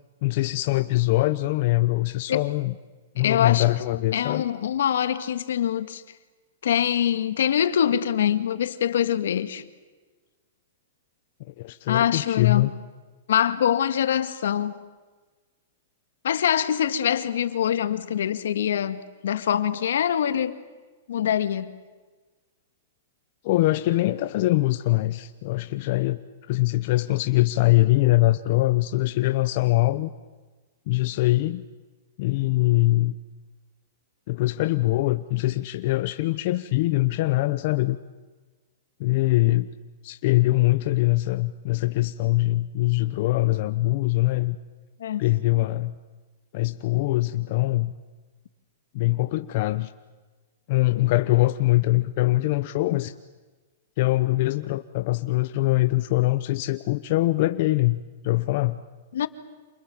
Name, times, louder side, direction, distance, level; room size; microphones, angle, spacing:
voice 1, 0.2-2.8 3.1-4.4 11.5-12.7 23.4-26.2 26.5-30.1 30.9-31.6 32.2-33.2 34.3-38.0 39.0-39.7 40.0-44.6 45.2-45.9 46.5-47.9 48.9-49.9 50.7-53.1 54.0-58.8, left 18 dB, 50° left, 0.9 m, -23 dB
voice 2, 3.2-3.7 4.1-6.0 6.6-9.6 11.9-12.7 13.3-14.7 16.2-20.6 21.1-21.7 45.0-45.2 59.1-59.3, left 9 dB, 80° left, 2.0 m, -24 dB
29.0 x 28.0 x 7.3 m
hypercardioid pair, 150°, 0 cm